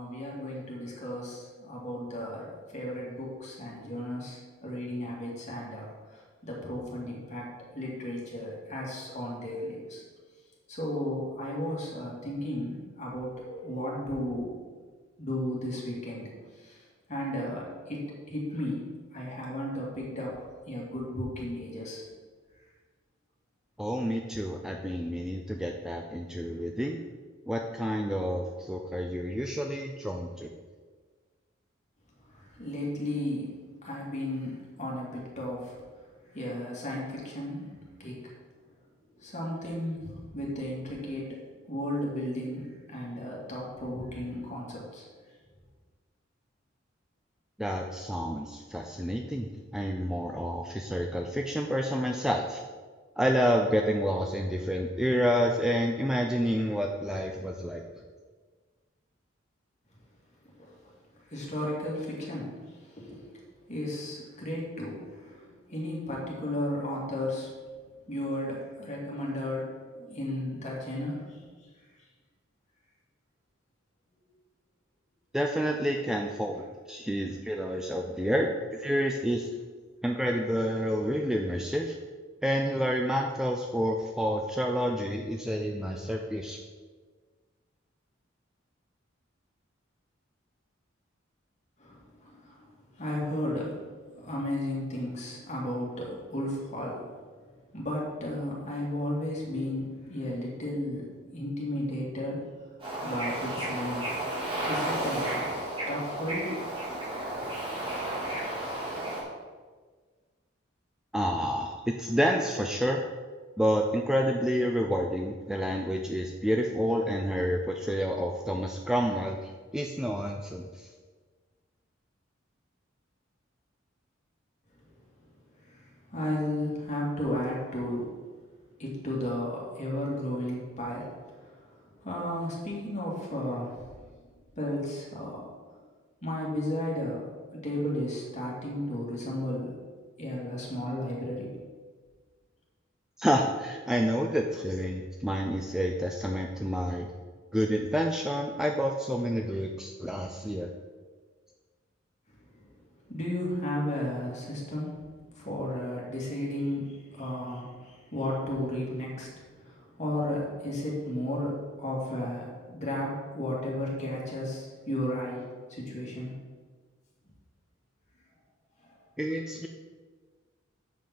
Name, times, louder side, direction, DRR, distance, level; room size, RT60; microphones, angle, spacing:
voice 1, 0.0-7.5 7.7-10.0 10.7-14.5 15.2-16.8 17.1-18.9 19.1-20.3 20.7-22.1 32.3-33.5 33.8-35.8 36.2-38.3 39.1-45.1 60.6-60.8 61.3-67.5 68.1-71.4 91.8-93.8 94.1-97.0 97.7-102.5 103.0-104.3 104.7-105.5 105.9-106.5 125.6-128.1 128.8-131.1 131.4-134.0 134.6-135.7 136.2-137.3 137.5-139.8 140.2-141.5 152.4-152.5 153.1-155.0 155.3-166.4 168.8-169.0, left 1 dB, 35° left, -3 dB, 2.2 m, -34 dB
voice 2, 23.8-27.0 27.5-30.5 47.6-49.5 49.7-52.6 53.2-57.8 75.3-79.5 80.0-81.9 82.4-86.6 111.1-113.0 113.6-119.4 119.7-120.7 143.2-147.1 147.5-150.7 169.2-169.7, equal, 5° right, 1 dB, 0.4 m, -29 dB
Bird / Ocean, 102.8-109.2, right 1 dB, 25° right, 2.3 m, -33 dB
7.6 x 5.3 x 5.9 m, 1.5 s
head